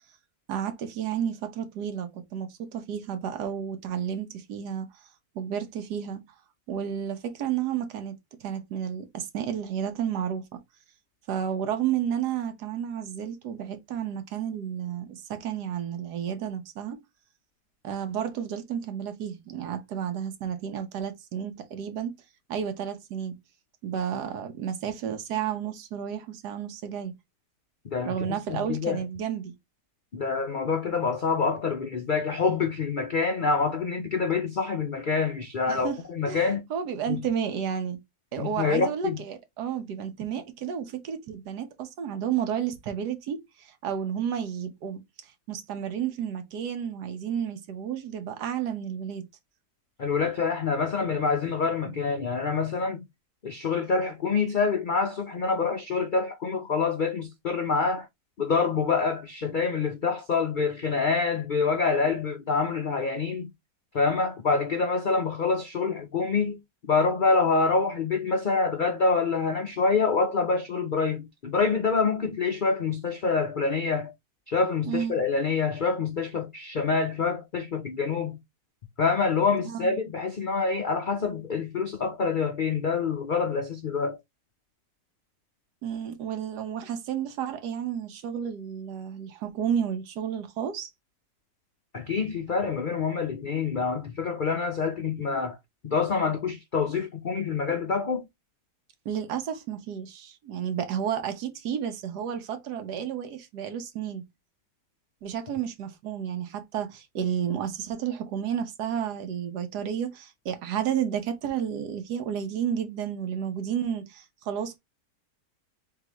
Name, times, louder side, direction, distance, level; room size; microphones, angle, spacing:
voice 1, 0.5-4.9 5.3-6.2 6.7-10.6 11.3-17.0 17.8-22.1 22.5-23.4 23.8-27.1 28.1-29.5 35.7-38.0 38.3-45.0 45.5-49.3 51.8-51.9 74.8-75.2 79.7-80.0 85.8-90.9 99.0-104.2 105.2-114.8, right 8 dB, 75° right, 1.5 m, -31 dB
voice 2, 28.5-29.0 30.1-36.6 37.1-37.2 38.4-39.2 50.0-53.0 53.4-58.1 58.4-63.5 63.9-66.6 66.9-74.1 74.5-78.4 79.0-84.2 91.9-95.6 95.8-98.3, left 4 dB, 80° left, 0.4 m, -26 dB
3.7 x 3.6 x 2.9 m
omnidirectional pair, 1.8 m